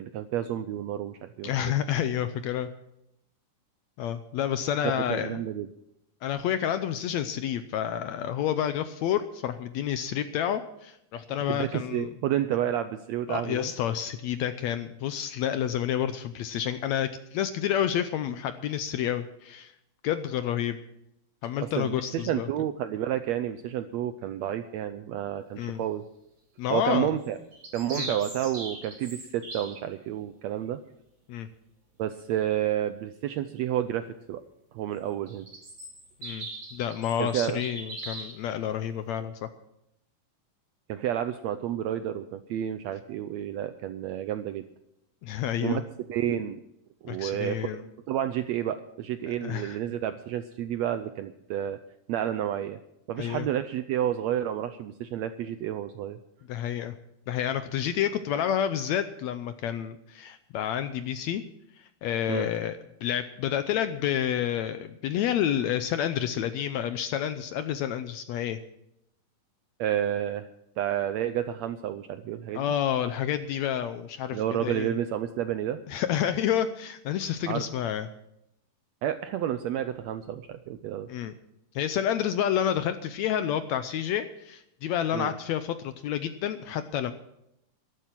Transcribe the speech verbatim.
اللي كان فيها زومبي ونار ومش عارف ايه ايوه فاكرها. اه لا بس كانت انا جامده جدا. انا اخويا كان عنده بلاي ستيشن ثري، فهو بقى جاب فور فراح مديني الثري بتاعه، رحت انا بقى اداك كان الثري، خد انت بقى العب بالثري آه، يا وتعالى. اسطى الثري ده كان بص نقله زمنيه برضه في البلاي ستيشن. انا كت- ناس كتير قوي شايفهم حابين الثري قوي، بجد كان رهيب. حملت اصل انا البلاي جوستس ستيشن بقى وكده. اتنين خلي بالك، يعني البلاي ستيشن اتنين كان ضعيف يعني ما كانش امم قوي. ما هو كان هو ممتع، كان ممتع وقتها، وكان فيه بيس ستة ومش عارف ايه والكلام ده. امم بس آه، بلاي ستيشن تلاتة هو جرافيكس بقى، هو من الاول هنا امم لا ما كان هو فيها ثري كان نقله رهيبه فعلا صح. كان فيه العاب اسمها توم رايدر، وكان فيه مش عارف ايه وايه، لا كان آه، جامده جدا. ايوه وماكس بين. ماكس بين. وطبعا جي تي ايه بقى، جي تي ايه اللي نزلت على بلاي ستيشن تلاتة دي بقى، اللي كانت آه، نقله نوعيه. مفيش حد ايوه ما لعبش جي تي ايه وهو صغير، او ما راحش البلاي ستيشن لعب فيه جي تي ايه وهو صغير. ده حقيقة. ده حقيقة، أنا كنت جي تي ايه كنت بلعبها بالذات لما كان بقى عندي بي سي. امم آه لعب بدأت لك ب... باللي هي ال- سان أندريس القديمة، مش سان أندريس، قبل سان أندريس اسمها إيه؟ آه، بتاع اللي هي جاتا خمسة ومش عارف ايه والحاجات دي. آه الحاجات دي بقى ومش اللي عارف هو جي تي الراجل اللي ايه. بيلبس قميص لبني ده. أيوه أنا نفسي أفتكر عارف، اسمها. أيوة، احنا كنا بنسميها جاتا خمسة ومش عارف ايه وكده. امم هي سان أندريس بقى اللي أنا دخلت فيها، اللي هو بتاع سي جي، دي بقى اللي أنا قعدت امم فيها فترة طويلة جدا، حتى لما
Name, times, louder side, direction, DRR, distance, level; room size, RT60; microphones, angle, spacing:
voice 1, 0.0-1.5 5.0-5.7 11.5-13.6 21.8-26.0 26.7-27.4 27.7-30.8 32.0-34.4 34.7-35.5 37.2-37.6 40.9-44.6 45.6-45.8 46.1-46.6 47.0-51.8 52.1-52.8 53.1-56.2 62.3-62.5 69.8-70.5 70.8-72.6 74.3-75.8 77.5-77.6 79.0-81.1 85.1-85.3, right 11 dB, 80° right, 10 dB, 1.6 m, -30 dB
voice 2, 1.4-2.7 4.0-5.4 6.2-12.1 13.3-19.7 20.0-20.8 21.4-22.5 25.6-25.8 26.6-27.1 28.0-28.1 31.3-31.5 36.2-36.5 36.7-39.5 45.2-45.8 47.1-47.8 49.4-49.8 53.2-53.5 56.5-56.9 57.3-61.4 61.8-68.6 72.6-74.9 75.9-78.1 81.1-81.3 81.8-87.1, left 10 dB, 80° left, 10 dB, 1.7 m, -29 dB
sound 1, 27.2-29.8 35.3-38.4, right 2 dB, 40° right, 5.4 m, -40 dB
13.0 x 13.0 x 6.1 m, 0.80 s
omnidirectional pair, 3.7 m